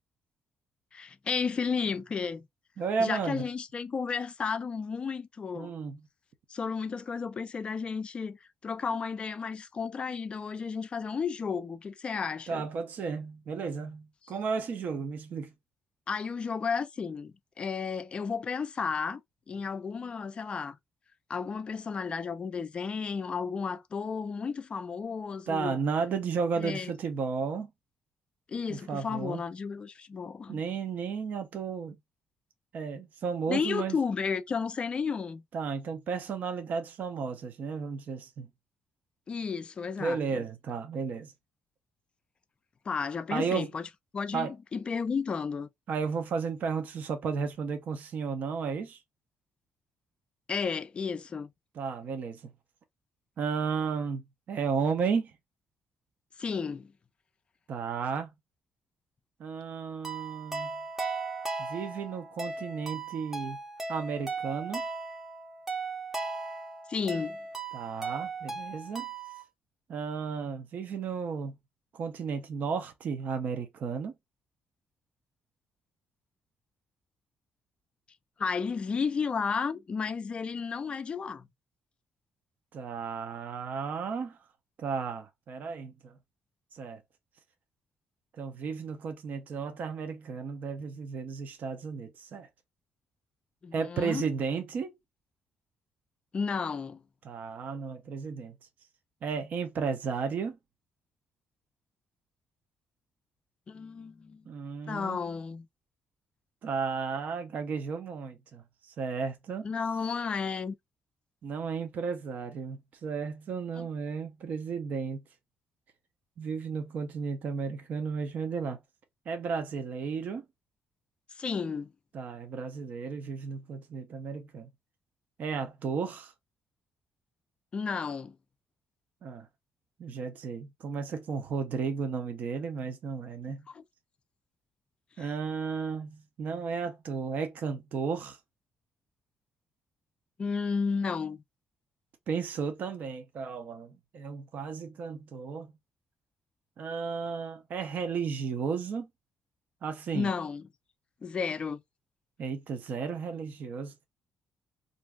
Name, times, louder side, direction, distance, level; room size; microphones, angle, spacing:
voice 1, 0.9-2.5 3.0-5.8 6.5-8.4 8.6-12.7 16.1-19.2 19.5-20.8 21.3-25.8 26.6-26.9 28.5-30.6 33.5-35.4 39.3-40.4 42.9-43.9 44.1-45.7 50.5-51.5 56.4-56.9 66.9-67.4 78.4-81.5 93.6-94.3 96.3-97.0 103.7-104.4 104.9-105.7 109.6-110.7 113.8-113.9 121.4-121.9 127.7-128.3 133.7-133.8 135.2-135.3 140.4-141.4 150.1-150.6 151.2-151.8, left 5 dB, 30° left, 0.4 m, -33 dB
voice 2, 2.8-3.5 5.5-6.0 12.5-15.5 25.5-27.7 28.7-29.4 30.5-32.0 32.7-34.0 35.5-38.5 40.0-41.3 43.3-43.7 44.3-44.5 45.9-49.0 51.7-52.4 53.4-55.3 57.7-58.3 59.4-60.7 61.6-63.6 63.9-64.8 67.7-69.1 69.9-71.6 71.9-74.1 82.7-84.4 84.8-86.1 86.7-87.0 88.4-92.5 93.7-94.9 97.2-98.5 99.2-100.6 104.5-105.2 106.6-109.6 111.4-115.2 116.4-118.8 119.3-120.4 122.1-124.7 125.4-126.3 129.2-129.5 130.0-133.6 135.2-138.4 142.3-145.7 146.8-149.1 149.8-150.3 152.4-154.1, right 5 dB, 55° right, 0.6 m, -33 dB
sound 1, 60.0-69.4, right 4 dB, 10° right, 0.6 m, -37 dB
2.6 x 2.2 x 3.3 m
cardioid pair, 135°, 3 cm